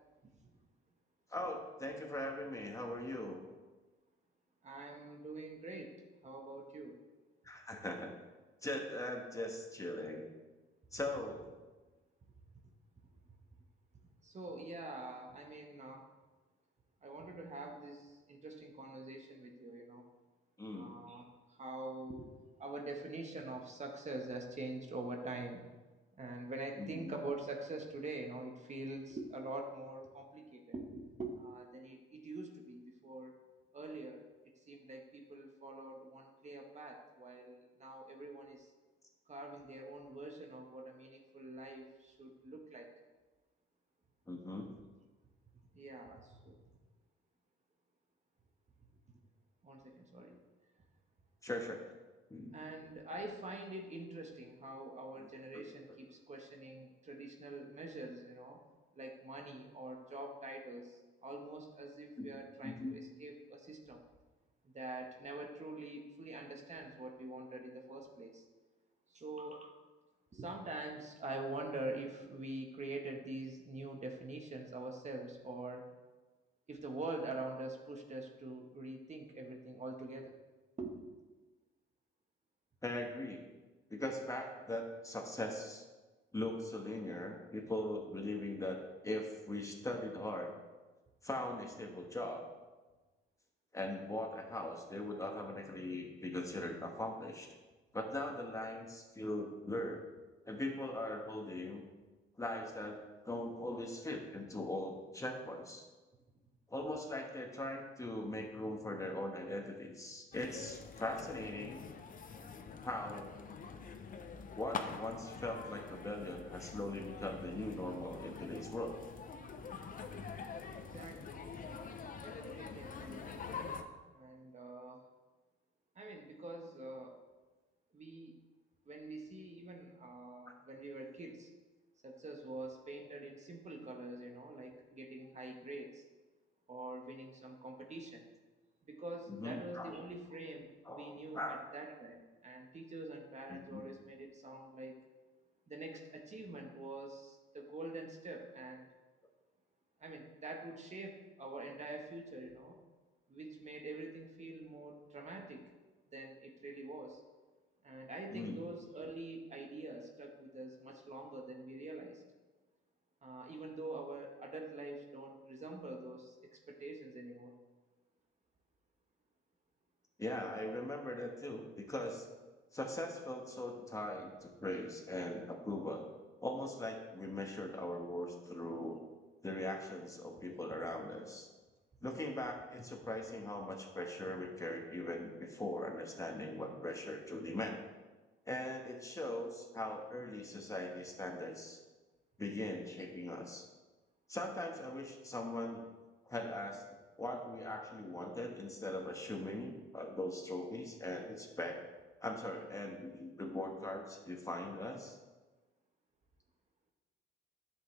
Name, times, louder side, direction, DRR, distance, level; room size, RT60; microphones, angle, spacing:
voice 1, 1.3-3.4 7.4-8.1 8.6-10.3 10.9-11.5 20.6-20.9 26.8-27.1 44.3-44.7 51.4-51.8 52.3-52.6 55.2-55.6 62.2-62.9 82.8-83.4 83.9-85.8 86.3-90.5 91.2-92.5 93.7-97.5 97.9-100.0 100.4-101.8 102.4-105.8 106.7-111.8 112.8-113.3 114.5-119.0 139.3-139.9 140.8-141.6 143.5-143.8 158.3-158.6 170.2-172.3 172.7-176.1 176.4-179.0 179.4-181.5 182.0-187.8 188.4-191.8 192.4-193.7 194.3-195.9 196.3-196.8 197.2-201.8 202.2-205.2, left 1 dB, 15° left, 2 dB, 1.3 m, -41 dB
voice 2, 4.6-6.0 6.2-7.0 14.2-16.1 17.0-20.0 20.7-22.3 22.6-25.6 26.1-33.3 33.7-34.2 34.7-38.7 39.3-42.9 45.7-46.6 49.6-50.4 52.5-58.6 59.0-64.0 64.6-68.4 69.1-69.8 70.3-75.9 76.7-80.3 80.8-81.1 120.8-123.5 124.1-125.0 125.9-127.2 127.9-128.4 128.9-131.5 132.0-136.0 136.7-138.3 138.9-145.0 145.7-148.9 150.0-152.8 153.3-155.6 156.1-157.2 157.8-162.2 163.2-167.5, right 2 dB, 35° right, 3 dB, 1.2 m, -46 dB
sound 1, 110.3-123.8, left 5 dB, 45° left, 0.8 m, -46 dB
10.0 x 7.5 x 3.3 m, 1.2 s
cardioid pair, 90°, 20 cm